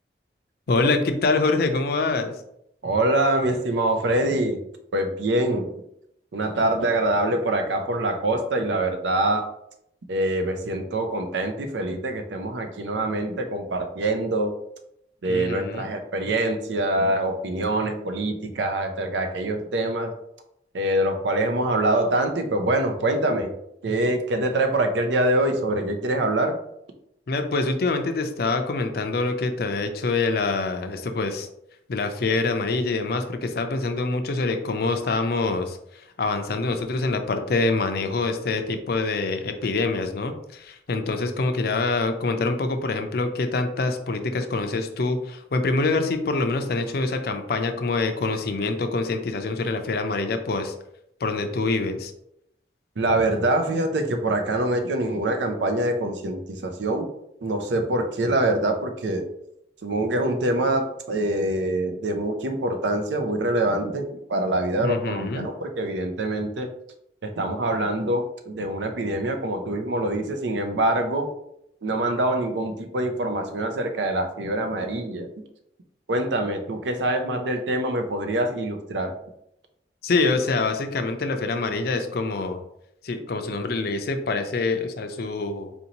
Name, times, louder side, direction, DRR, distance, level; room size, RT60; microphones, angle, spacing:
voice 1, 0.7-2.3 15.3-15.9 27.3-31.5 31.9-50.7 51.2-52.1 64.8-65.5 80.0-82.6 83.0-85.7, left 3 dB, 60° left, 7 dB, 0.4 m, -25 dB
voice 2, 2.8-4.6 4.9-5.7 6.3-9.5 10.1-14.5 15.2-20.1 20.7-23.5 23.8-26.6 53.0-57.1 57.4-59.3 59.8-66.7 67.2-71.3 71.8-75.3 76.1-79.1, right 1 dB, 90° right, 5 dB, 0.5 m, -24 dB
4.2 x 2.7 x 2.9 m, 0.78 s
head